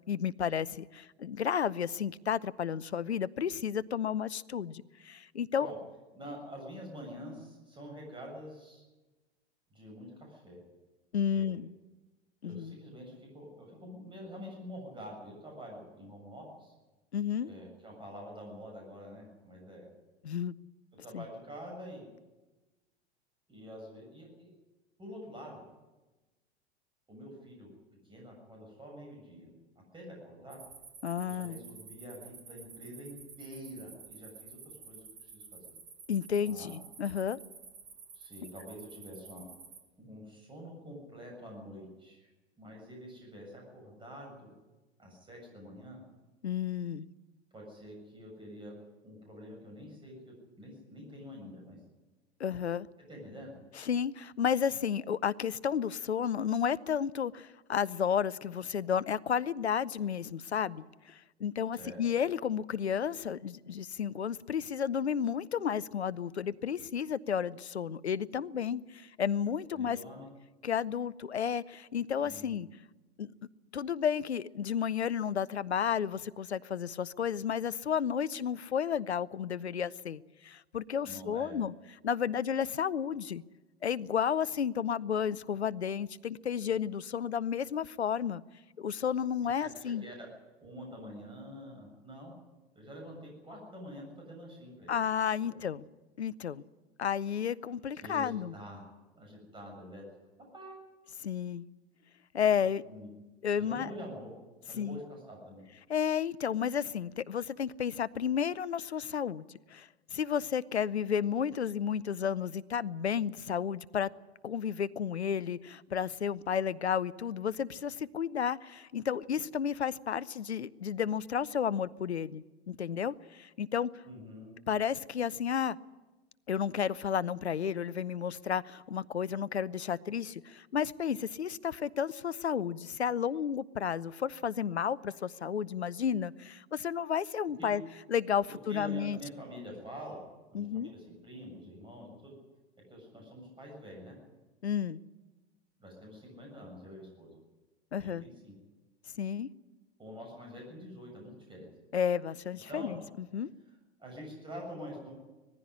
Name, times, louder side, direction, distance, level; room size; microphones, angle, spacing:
voice 1, 0.0-5.7 11.1-11.7 12.4-12.8 17.1-17.5 20.2-20.6 21.1-21.2 31.0-31.6 36.1-37.4 46.4-47.1 52.4-52.9 53.8-70.0 70.6-72.7 73.2-73.3 73.7-81.7 82.0-83.4 83.8-88.4 88.8-90.0 94.9-95.8 96.2-96.6 97.0-98.5 101.2-101.7 102.3-102.8 103.4-103.9 104.7-105.0 105.9-109.4 109.7-114.1 114.4-123.9 124.7-125.8 126.5-137.8 138.1-139.2 140.5-140.9 144.6-145.0 147.9-148.2 149.2-149.5 151.9-153.5, left 8 dB, 85° left, 0.7 m, -32 dB
voice 2, 6.1-8.8 9.7-10.6 11.3-11.5 12.4-16.7 17.4-19.9 21.0-22.1 23.5-24.5 25.0-25.6 27.1-27.7 28.0-29.5 29.9-30.6 31.2-35.7 36.4-36.7 38.1-39.5 40.0-42.3 42.6-44.5 45.0-46.0 47.5-48.7 49.0-51.8 53.0-53.6 61.7-62.0 69.7-70.3 72.2-72.6 81.0-81.6 89.6-90.3 90.6-92.3 92.7-95.0 95.4-95.6 98.0-98.8 99.1-100.0 100.5-100.8 102.9-103.1 103.6-104.3 104.7-105.6 124.0-124.5 137.6-137.8 138.5-142.3 142.9-144.2 145.8-147.3 148.0-148.5 150.0-151.7 152.7-152.9 154.0-155.1, equal, 15° right, 7.4 m, -46 dB
sound 1, 30.5-39.8, right 5 dB, 45° right, 4.3 m, -51 dB
19.5 x 15.0 x 9.9 m
figure-of-eight pair, 90°, 32 cm